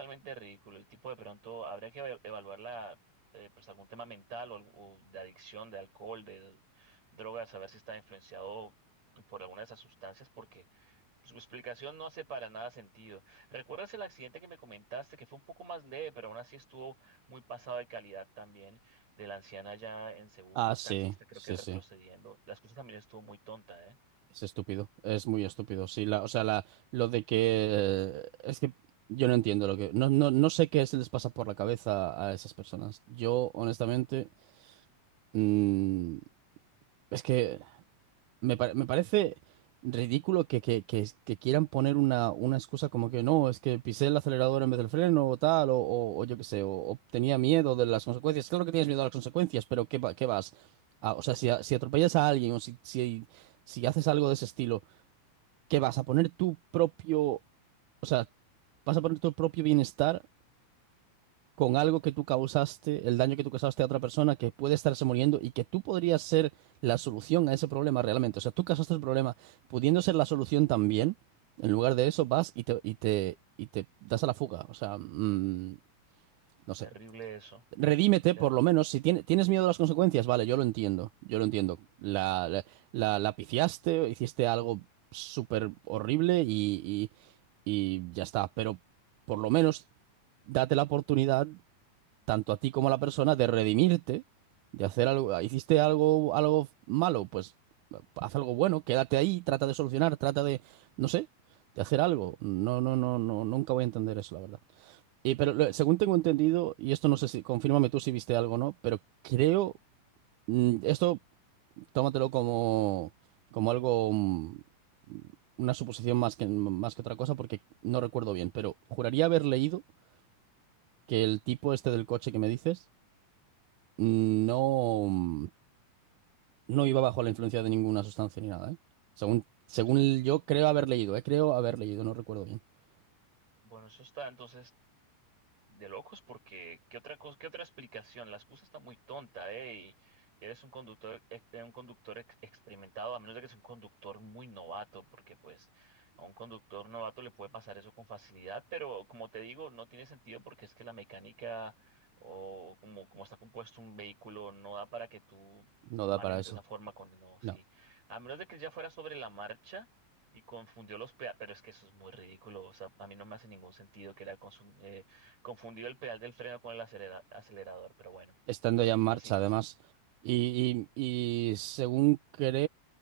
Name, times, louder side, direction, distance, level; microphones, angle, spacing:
voice 1, 0.0-3.0 3.3-8.7 9.3-20.9 21.3-24.0 76.8-77.6 78.4-78.7 133.6-134.7 135.7-155.7 156.1-159.9 160.3-168.3 168.8-169.3, right 5 dB, 55° right, 8.1 m, -46 dB
voice 2, 20.6-21.8 24.3-28.7 29.1-34.3 34.6-34.8 35.3-36.2 37.1-37.8 38.4-39.3 39.8-50.7 51.0-54.8 55.7-57.4 58.0-58.3 58.9-60.2 61.6-66.5 66.8-71.2 71.6-75.8 76.7-76.9 77.8-84.8 85.1-87.3 87.7-88.8 89.3-89.8 90.5-91.6 92.3-94.2 94.7-97.5 97.9-101.3 101.8-109.0 109.2-109.7 110.5-111.2 111.8-113.1 113.5-114.6 115.1-115.2 115.6-119.8 121.1-122.9 124.0-125.5 126.7-128.8 129.2-129.4 129.7-132.6 155.9-156.6 157.4-157.6 168.5-169.7 170.2-172.7, right 18 dB, 80° right, 2.0 m, -29 dB
omnidirectional pair, 3.7 m